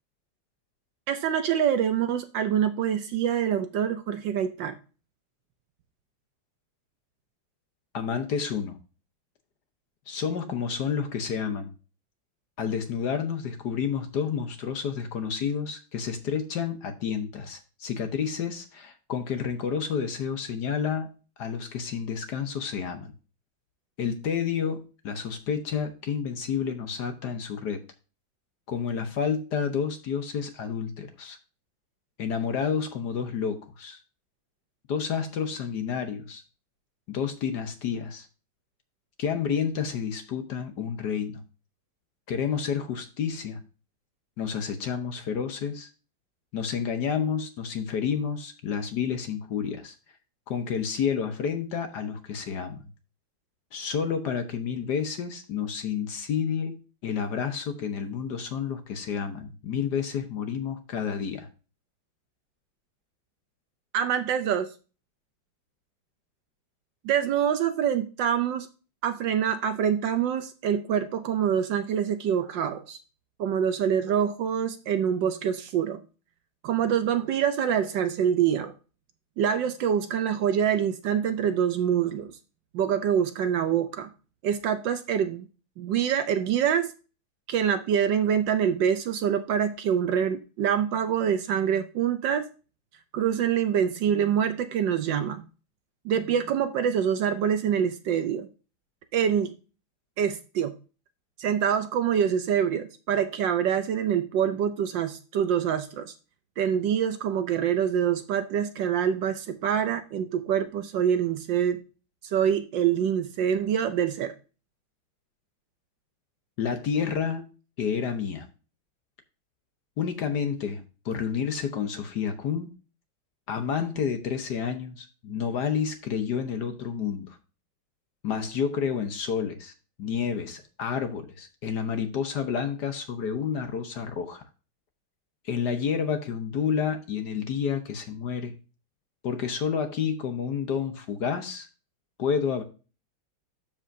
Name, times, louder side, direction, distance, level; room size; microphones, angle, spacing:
voice 1, 1.1-4.7 63.9-64.7 67.0-68.7 69.0-73.0 73.4-76.0 76.6-78.7 79.4-82.3 82.7-84.1 84.4-85.5 85.8-86.9 87.5-92.5 93.1-95.5 96.0-98.5 99.1-99.5 100.2-100.8 101.4-106.1 106.6-111.8 112.2-114.3, right 8 dB, 70° right, 1.2 m, -25 dB
voice 2, 7.9-8.8 10.1-11.7 12.6-21.1 21.4-23.1 24.0-27.8 28.7-31.4 32.2-34.0 34.9-36.4 37.1-38.3 39.2-41.4 42.3-43.6 44.4-45.9 46.5-49.9 50.5-52.8 53.7-61.5 116.6-117.5 117.8-118.5 120.0-122.7 123.5-127.4 128.2-129.7 130.0-134.4 135.4-138.6 139.2-141.7 142.2-142.6, left 7 dB, 60° left, 1.3 m, -30 dB
12.5 x 4.9 x 2.7 m
omnidirectional pair, 2.3 m